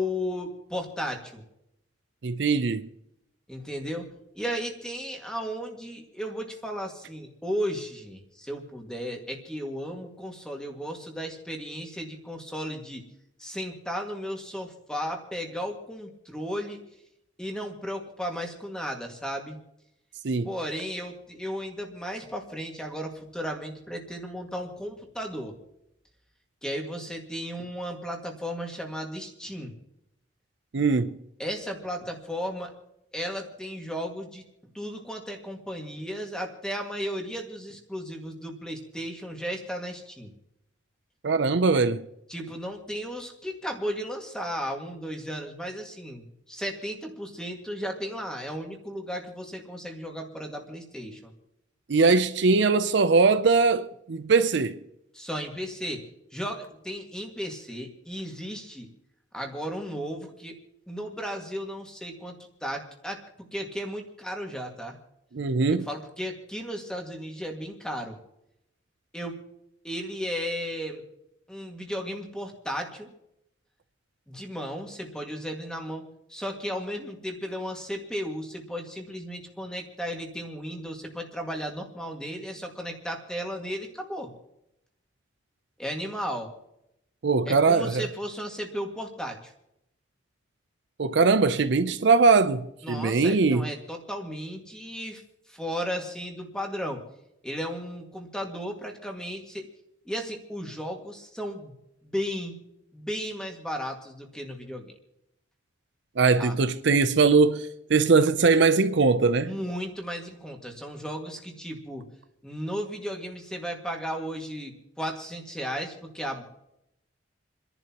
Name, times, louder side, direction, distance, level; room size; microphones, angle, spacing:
voice 1, 0.0-1.4 3.5-13.0 13.4-16.8 17.4-19.6 20.4-25.6 26.6-29.7 31.4-32.7 33.1-34.4 34.7-40.3 42.3-51.3 55.1-56.0 56.3-58.9 59.3-60.6 60.9-63.3 63.5-65.0 65.9-68.2 69.1-69.4 69.8-71.0 71.5-73.1 74.3-84.3 85.8-86.5 87.5-89.5 92.8-95.2 95.5-97.0 97.4-99.7 100.1-101.7 102.0-102.6 102.9-104.9 106.4-106.6 109.4-112.1 112.4-116.4, equal, 5° left, 2.0 m, -35 dB
voice 2, 2.2-2.9 20.2-20.5 30.7-31.2 41.2-42.1 51.9-54.8 65.3-65.9 87.2-88.1 91.0-93.7 106.2-109.6, right 4 dB, 60° right, 0.5 m, -21 dB
29.0 x 11.0 x 3.0 m
head